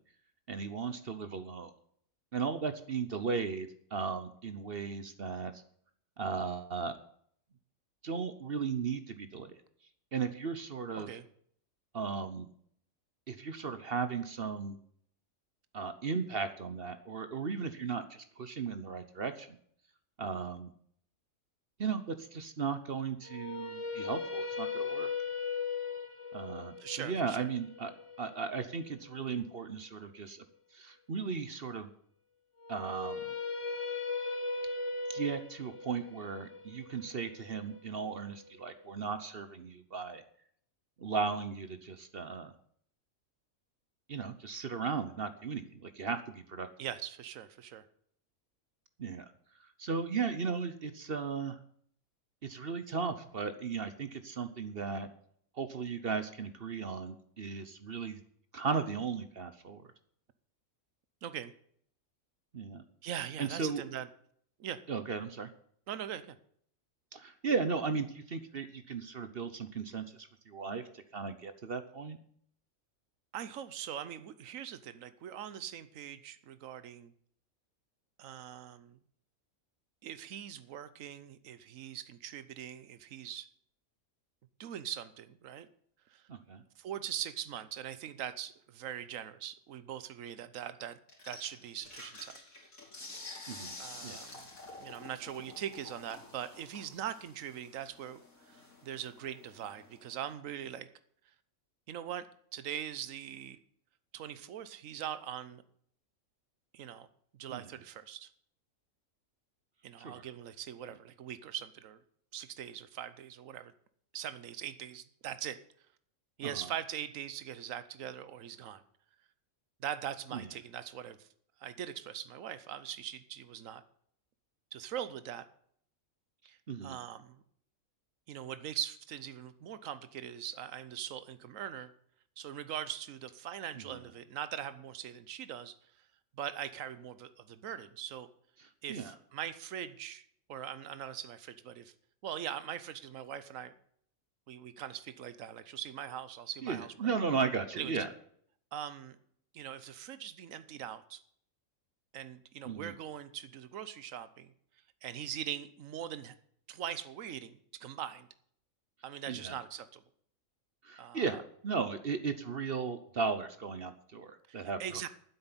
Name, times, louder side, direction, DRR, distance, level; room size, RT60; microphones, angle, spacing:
voice 1, 0.5-1.7 2.3-5.5 6.2-6.9 8.0-9.5 10.1-11.1 11.9-12.5 13.3-14.8 15.7-19.6 20.2-20.7 21.8-25.1 26.3-27.9 28.2-30.4 30.7-31.9 32.7-33.3 35.1-40.2 41.0-42.5 44.1-46.7 49.0-49.3 49.8-51.6 52.4-55.1 55.6-58.2 58.5-59.8 62.5-62.8 63.4-63.8 64.9-65.5 67.1-72.2 86.3-86.6 93.5-93.7 94.0-94.2 107.5-107.6 110.0-110.2 116.4-116.7 120.3-120.5 126.7-127.0 133.7-134.0 138.6-139.1 146.6-148.1 152.7-152.9 159.3-159.6 160.8-165.1, right 5 dB, 50° right, 11 dB, 1.0 m, -36 dB
voice 2, 10.9-11.2 26.8-27.5 46.8-47.8 61.2-61.5 63.0-64.1 64.6-64.8 65.9-66.4 73.3-77.1 78.2-79.0 80.0-83.5 84.6-85.7 86.1-86.2 86.8-91.0 91.2-92.4 93.8-94.5 94.8-98.2 98.5-100.9 101.9-102.3 102.5-103.6 104.1-105.6 106.7-107.1 107.4-108.3 109.8-112.0 112.3-113.7 114.1-115.6 116.4-118.8 119.8-121.3 121.6-123.8 124.7-125.4 126.5-127.4 128.3-131.9 132.4-135.8 136.4-138.3 138.8-141.9 142.2-143.7 144.5-146.9 147.7-148.0 148.7-149.2 149.5-151.2 152.1-154.5 155.0-156.3 156.7-158.3 159.0-160.0 161.0-161.2 164.5-165.1, right 10 dB, 70° right, 13 dB, 1.2 m, -41 dB
sound 1, 23.2-29.4 32.6-38.7, left 4 dB, 25° left, 0.9 m, -38 dB
sound 2, 91.1-100.3, left 2 dB, 80° left, 3.6 m, -50 dB
9.7 x 8.1 x 9.7 m, 0.64 s
omnidirectional pair, 1.4 m